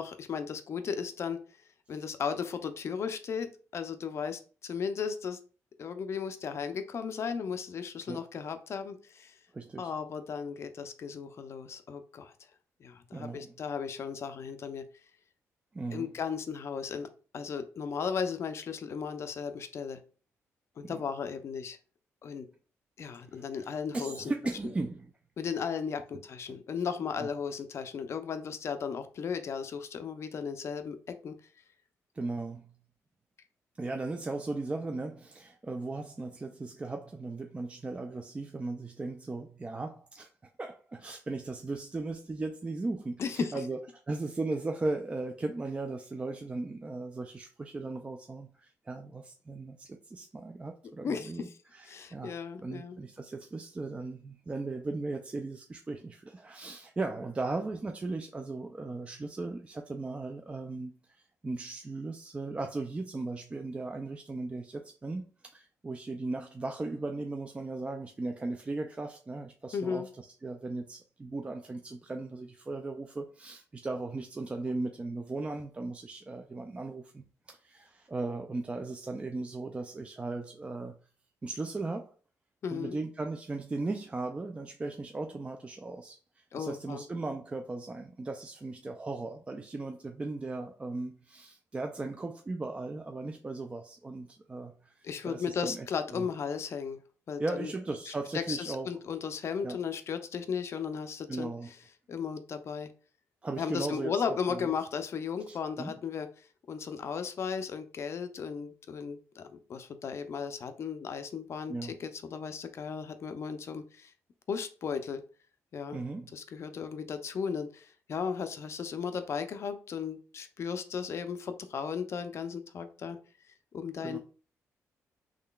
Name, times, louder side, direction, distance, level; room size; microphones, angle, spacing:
voice 1, 0.0-1.4 1.9-5.4 5.8-9.4 9.8-12.3 12.8-14.8 15.9-17.1 17.3-20.0 20.8-21.8 22.2-22.5 23.0-24.2 25.4-31.3 43.2-43.7 51.0-51.5 51.9-53.0 69.7-70.1 82.6-83.0 86.5-87.0 95.0-97.0 97.3-97.7 98.1-101.5 102.1-102.9 103.6-114.1 114.5-115.2 115.7-116.0 116.3-123.2 123.7-124.2, left 6 dB, 50° left, 0.4 m, -35 dB
voice 2, 9.5-9.9 13.1-13.5 15.7-16.1 20.8-21.0 23.3-25.1 27.2-27.3 32.1-32.7 33.8-40.3 40.6-43.8 44.1-77.2 77.6-81.0 81.4-82.1 82.7-95.9 96.1-96.3 97.4-98.9 99.6-99.8 101.3-101.7 103.4-104.7 105.5-105.9 111.7-111.9 115.9-116.3 124.0-124.2, right 3 dB, 20° right, 0.3 m, -37 dB
3.7 x 3.2 x 2.2 m
cardioid pair, 95°, 6 cm